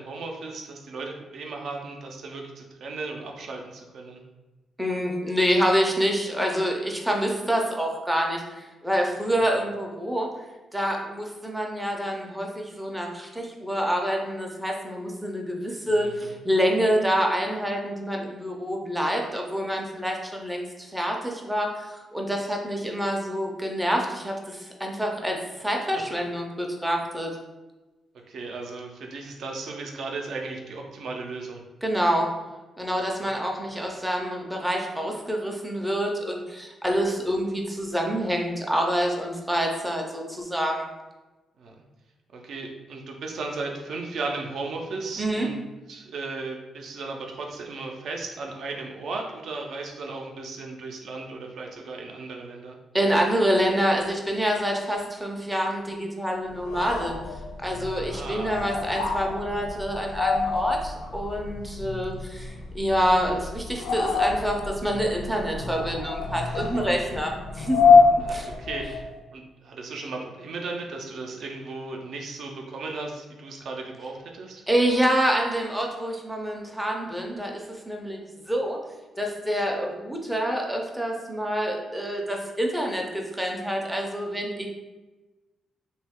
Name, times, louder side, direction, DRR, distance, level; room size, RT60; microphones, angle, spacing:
voice 1, 0.0-4.2 9.3-9.5 15.9-16.4 25.9-26.0 28.3-31.6 33.2-33.3 41.6-41.7 42.3-45.6 45.9-52.8 57.8-58.5 66.3-66.8 68.2-74.6, right 3 dB, 60° right, 2 dB, 0.5 m, -36 dB
voice 2, 4.8-10.3 10.7-27.4 31.8-32.3 32.8-40.9 45.2-45.5 52.9-57.2 57.6-67.8 68.3-68.5 74.7-78.2 78.5-78.8 79.2-84.7, equal, 5° right, 0 dB, 0.5 m, -27 dB
sound 1, 56.6-69.1, left 4 dB, 80° left, 0.4 m, -26 dB
2.9 x 2.3 x 3.5 m, 1.1 s
cardioid pair, 135°, 0 cm